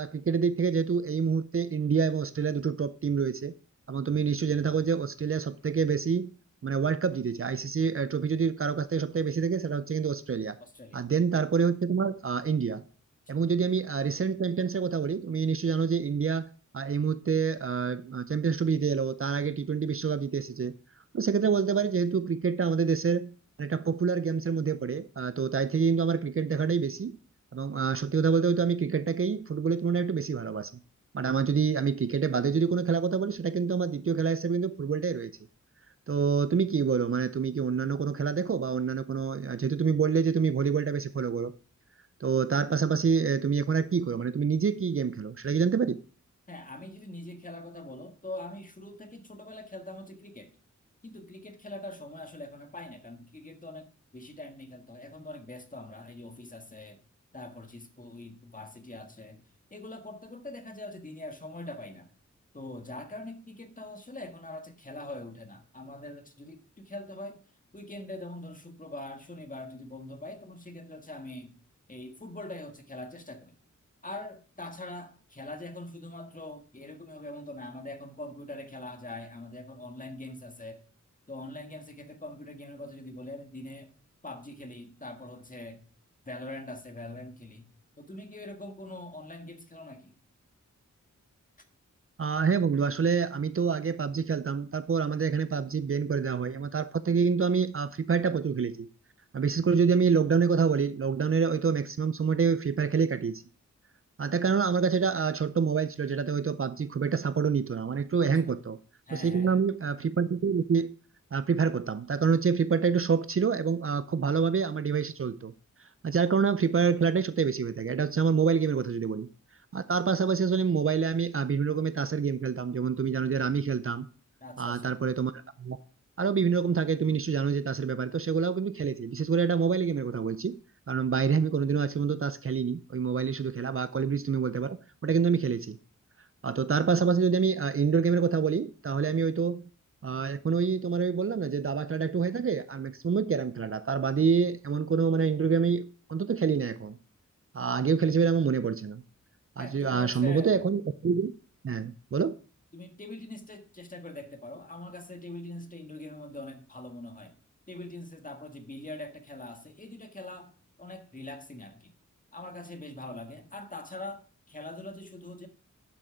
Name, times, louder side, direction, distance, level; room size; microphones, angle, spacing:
voice 1, 0.0-3.5 3.9-6.3 6.6-10.6 10.9-12.8 13.3-20.7 21.1-23.3 23.6-27.2 27.5-30.7 31.1-35.4 36.1-41.5 42.2-46.0 92.2-98.9 99.3-103.4 104.2-108.8 109.1-111.0 111.3-115.5 115.8-119.3 119.7-124.1 124.6-125.8 126.2-130.6 130.9-135.8 136.4-139.7 140.0-147.0 147.5-149.0 149.6-151.3 151.6-152.3, right 6 dB, 45° right, 0.5 m, -27 dB
voice 2, 10.6-11.0 13.3-13.4 46.5-50.5 51.0-57.0 57.3-59.4 59.7-62.1 62.5-67.4 67.7-71.5 71.9-73.6 74.0-80.8 81.3-83.9 84.2-85.8 86.2-87.7 88.0-90.2 108.2-108.5 109.1-109.6 124.4-124.9 149.6-150.5 152.7-157.4 157.7-160.5 160.8-161.9 162.3-165.5, left 1 dB, 25° left, 1.7 m, -43 dB
11.0 x 6.3 x 5.0 m
wide cardioid pair, 85°, 31 cm